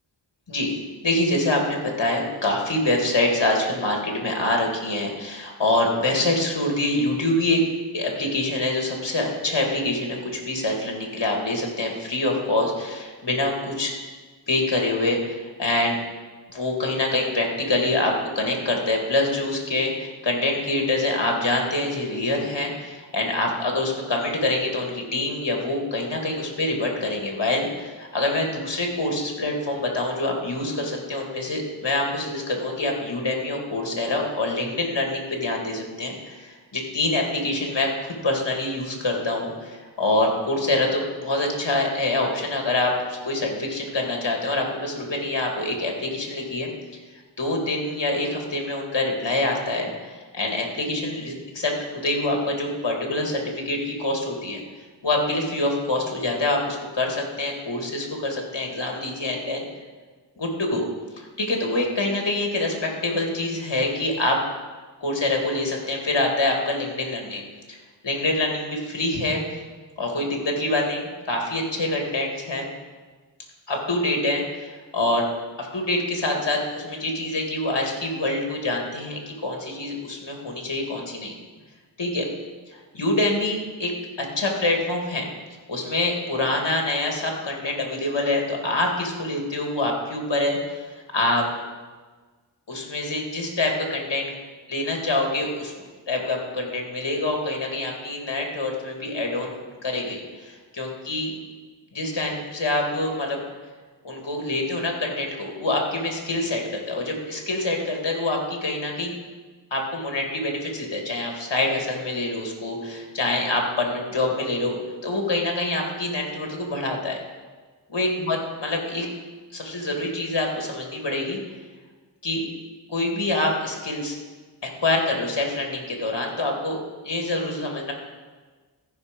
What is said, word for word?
जी। देखिए, जैसे आपने बताया काफ़ी वेबसाइट्स आजकल मार्केट में आ रखी हैं, और वेबसाइट्स छोड़ दिए, यूट्यूब ही एक एप्लीकेशन है जो सबसे अच्छा एप्लीकेशन है, कुछ भी सेल्फ लर्निंग के लिए आप ले सकते हैं फ्री ऑफ कॉस्ट, बिना कुछ पे करे हुए। एंड वो कहीं न कहीं प्रैक्टिकली आपको कनेक्ट करता है, प्लस जो उसके कंटेंट क्रिएटर्स हैं आप जानते हैं ये रियल हैं, एंड आप अगर उसमें कमेंट करेंगे तो उनकी टीम या वो कहीं न कहीं उस पे रिवर्ट करेंगे। व्हाइल अगर मैं दूसरे कोर्सेज़ प्लेटफ़ॉर्म बताऊँ जो आप यूज़ कर सकते हैं, उनमें से मैं आपको सजेस्ट करूँगा कि आप यूडेमी और कोर्सेरा और लिंक्डइन लर्निंग पे ध्यान दे सकते हैं। ये तीन एप्लीकेशन मैं खुद पर्सनली यूज़ करता हूँ। और कोर्सेरा तो बहुत अच्छा है ऑप्शन, अगर आप कोई सर्टिफ़िकेशन करना चाहते हैं और आपके पास रुपए नहीं है, आप एक एप्लीकेशन लिखिए, दो दिन या एक हफ्ते में उनका रिप्लाई आता है, एंड एप्लीकेशन एक्सेप्ट होते ही वो आपका जो पर्टिकुलर सर्टिफिकेट की कॉस्ट होती है, वो आपके लिए फ्री ऑफ कॉस्ट हो जाता है। आप उसको कर सकते हैं, कोर्सेज को कर सकते हैं, एग्जाम दीजिए, and then good to go. ठीक है, तो वो एक कहीं ना कहीं एक रेस्पेक्टेबल चीज़ है कि आप कोर्सेरा को ले सकते हैं। फिर आता है आपका लिंक्डइन लर्निंग। लिंक्डइन लर्निंग भी फ्री है, और कोई दिक्कत की बात नहीं, काफ़ी अच्छे कंटेंट्स हैं, अप टू डेट है। और अप टू डेट के साथ साथ उसमें ये चीज़ है कि वो आज की वर्ल्ड को जानते हैं कि कौन सी चीज़ उसमें होनी चाहिए, कौन सी नहीं। ठीक है, यूडेमी एक अच्छा प्लेटफॉर्म है, उसमें पुराना नया सब कंटेंट अवेलेबल है, तो आप किसको लेते हो वो आपके ऊपर है। आप उसमें से जिस टाइप का कंटेंट लेना चाहोगे उस टाइप का आपको कंटेंट मिलेगा, और कहीं ना कहीं आपकी नेट वर्थ में भी एड ऑन करेगा ही। क्योंकि जिस टाइम से आप मतलब उनको लेते हो ना कंटेंट को, वो आपके में स्किल सेट करता है, और जब स्किल सेट करता है तो वो आपकी कहीं ना कहीं आपको मोनेटरी बेनिफिट्स देता है, चाहे आप साइड हसल में ले लो उसको, चाहे आप परमानेंट जॉब में ले लो, तो वो कहीं ना कहीं आपकी नेटवर्थ को बढ़ाता है। वो एक बहुत मतलब एक सबसे ज़रूरी चीज़ है, आपको समझनी पड़ेगी कि कोई भी आप स्किल्स एक्वायर कर रहे हो सेल्फ लर्निंग के दौरान, तो आपको ये ज़रूर समझना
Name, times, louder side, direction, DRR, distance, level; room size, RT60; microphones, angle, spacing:
voice 1, 1.0-7.6 7.9-13.9 14.5-16.0 16.5-46.7 47.4-51.7 52.0-54.6 55.0-59.7 60.4-60.9 61.2-64.4 65.0-67.4 67.7-67.8 68.0-69.4 70.0-72.7 73.7-75.3 75.6-81.3 82.0-82.3 82.7-85.2 85.7-91.4 92.7-94.3 94.7-95.7 96.1-99.5 99.8-101.3 101.9-103.4 104.0-109.1 109.7-114.8 115.0-117.2 117.9-119.1 119.5-121.4 122.2-122.5 122.9-124.2 124.6-126.8 127.0-127.9, left 2 dB, 65° left, 1 dB, 2.0 m, -25 dB
14.0 x 5.5 x 5.2 m, 1.4 s
wide cardioid pair, 45°, 46 cm